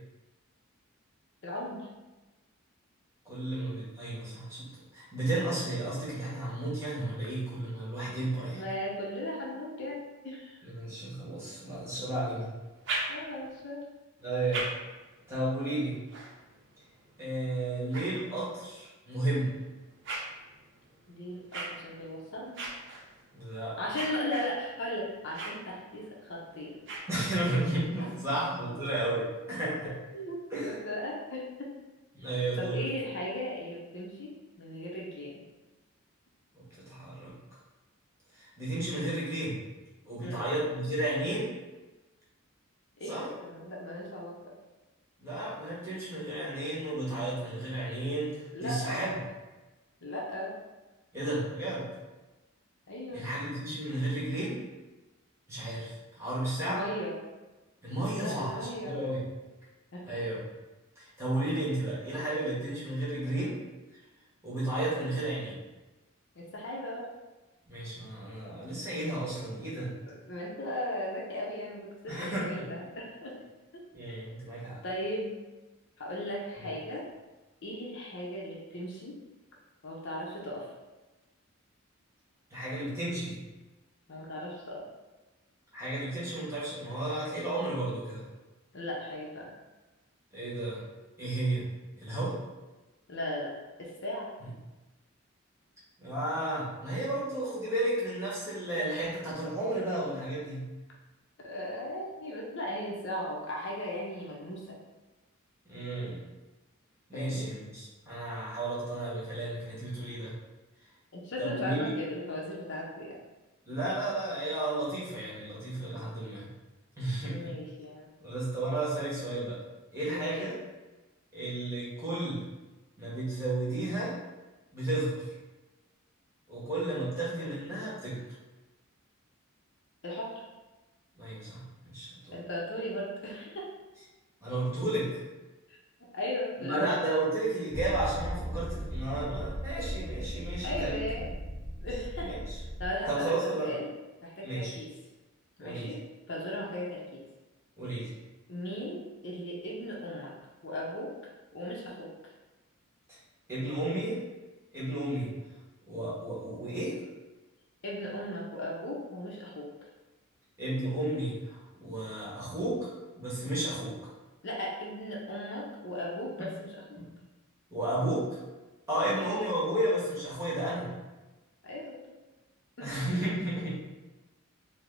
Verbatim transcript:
كل ما بي... ايوه صح، عشان ت- بتنقص في قصدك ان احنا هنموت يعني، ولا ايه كل ما الواحد يكبر يعني؟ ما كلنا هنموت يعني. ماشي خلاص، لا السؤال علينا. اه سوري. ايه. طب قولي لي، آه ليه القطر مهم؟ ليه القطر عشان بيوصل؟ لا. عشان لا لا لا هقول لك عشان تحديث الخطين. صح، شطورة قوي. شفت بقى. ايوه طب ايه دورك. الحاجة اللي بتمشي من غير رجلين؟ وبتتحرك، بتمشي من غير رجلين، امم وبتعيط من غير عينين. ايه صح. لا لا، مالهاش علاقة. لا، ما هي بتمشي من غير عينين وبتعيط من غير عينين. دي لا السحابة. لا. ايه ده بجد؟ ايوه. الحاجة اللي بتمشي من غير رجلين. مش عارف، عقرب الساعة. المية. المية، لا صح، المية. شطورة أوي. أيوه. طب قولي لي أنت بقى، إيه الحاجة اللي بتمشي من غير رجلين وبتعيط من غير عينين؟ السحابة بقى. ماشي، ما أنا لسه قايلها أصلا، إيه ده؟ ما انت بقى ذكي قوي يعني، بكسب السؤال ده. امم أنت معاك حق. طيب هقول لك حاجة. ايه الحاجة اللي بتمشي وما بتعرفش تقف؟ الحاجة اللي بتمشي. ما بتعرفش تقف. الحاجة اللي بتمشي وما بتعرفش، ما هو هتلاقي العمر برضو كده. لا حاجة تانية. إيه ده؟ إيه هي؟ الهوا؟ لا لا، الساعة. آه، ما هي برضو خدي بالك من نفس ال- الحتة بتاعت العمر بقى والحاجات دي. آه، يعني بس لا هي الساعة حاجة يعني ملموسة. امم ماشي فاهمني. ماشي، أنا هحاول أقتنع بكلامك اللي أنت بتقوليه ده. انت طب شكلك مش قولي عاجبك لي. الفوازير بتاعتي يعني. لا لا لا، هي لطيفة يعني، لطيفة لحد ما. ماشي يعني. بس طب أنا أسألك سؤال بقى، إيه ماشي. الحاجة اللي كل ما بتزوديها بتصغر، وكل ما بتاخدي منها بتكبر؟ الحفرة. أيوة صح، مش شطور. انت قلتولي برضه. أنا قلتهولك. ايوه ما لا، ده أنا قلت لك الإجابة عشان أنا فكرت في ما ما- ماشي ماشي ماشي طيب. ايوه. ماشي. طب انا طب هسألك خلاص بقى طالما. سؤال محتاج ماشي، تركيز. قولي لي. ماشي. فزورة محتاجة تركيز. قولي لي. مين اللي ابن امك وابوك ومش اخوك؟ ابن أمي. ابن أمي و... و... وإيه؟ ابن امك وابوك ومش اخوك. ابن امي واخوك بس مش اخوك. لا، ابن امك وابوك بس مش اخوك. وابوك. اه، ابن اه. امي وابويا بس مش اخويا، ده انا. ايوه شطور.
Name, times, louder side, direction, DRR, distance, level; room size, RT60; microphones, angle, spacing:
voice 1, 1.4-1.9 8.5-10.6 13.1-13.8 21.1-22.7 23.8-26.8 28.0-28.4 28.6-28.7 29.8-31.7 32.6-35.4 40.2-40.5 43.0-44.5 48.5-49.1 50.0-50.5 52.9-53.2 56.6-57.2 58.2-59.0 59.9-60.2 66.4-67.1 70.1-73.4 74.1-74.2 74.8-75.4 76.0-77.1 77.6-79.2 79.8-80.7 84.1-84.8 88.7-89.6 93.1-94.3 101.4-104.6 107.1-107.6 111.1-113.2 117.2-118.1 120.1-120.3 130.0-130.4 132.3-133.7 136.1-137.0 140.6-141.3 141.8-143.9 144.2-144.9 145.6-147.2 148.5-150.3 150.6-151.1 151.5-152.1 157.8-159.7 164.4-167.0 169.0-169.3 171.6-172.2 172.8-173.0, left 1 dB, 55° left, -3 dB, 0.6 m, -37 dB
voice 2, 3.2-4.7 4.9-8.6 10.6-12.5 14.2-14.7 15.3-16.0 17.2-19.5 23.3-23.9 27.1-29.9 30.5-30.7 32.1-32.8 36.5-37.3 38.3-39.6 40.1-41.5 43.1-43.3 45.2-49.2 51.1-51.9 53.1-54.6 55.5-56.8 57.8-59.2 60.0-60.4 61.0-63.6 64.4-65.6 67.7-69.9 72.1-72.7 73.9-74.8 76.6-76.7 82.5-83.4 85.7-88.3 90.3-90.8 91.2-91.6 92.0-92.4 94.4-94.5 96.0-100.7 105.6-106.2 107.1-110.3 111.4-111.9 113.7-116.5 117.0-117.6 118.2-119.6 119.9-120.5 121.3-122.4 123.0-124.2 124.7-125.3 126.5-128.2 131.2-132.4 134.4-135.2 136.6-141.3 142.2-142.6 143.1-143.7 144.4-144.8 145.6-145.9 147.8-148.1 153.1-153.2 153.5-154.2 154.7-155.3 155.9-157.0 160.6-162.9 163.2-164.0 166.4-166.5 167.0-167.1 167.7-168.4 168.9-170.9 172.8-173.8, right 1 dB, 15° right, -8 dB, 1.1 m, -33 dB
sound 1, 12.6-13.6 14.2-18.8 19.4-27.7, right 2 dB, 55° right, 0.6 m, -42 dB
sound 2, 137.7-142.9, equal, 15° left, 0.8 m, -37 dB
3.5 x 2.0 x 3.6 m, 1.1 s
head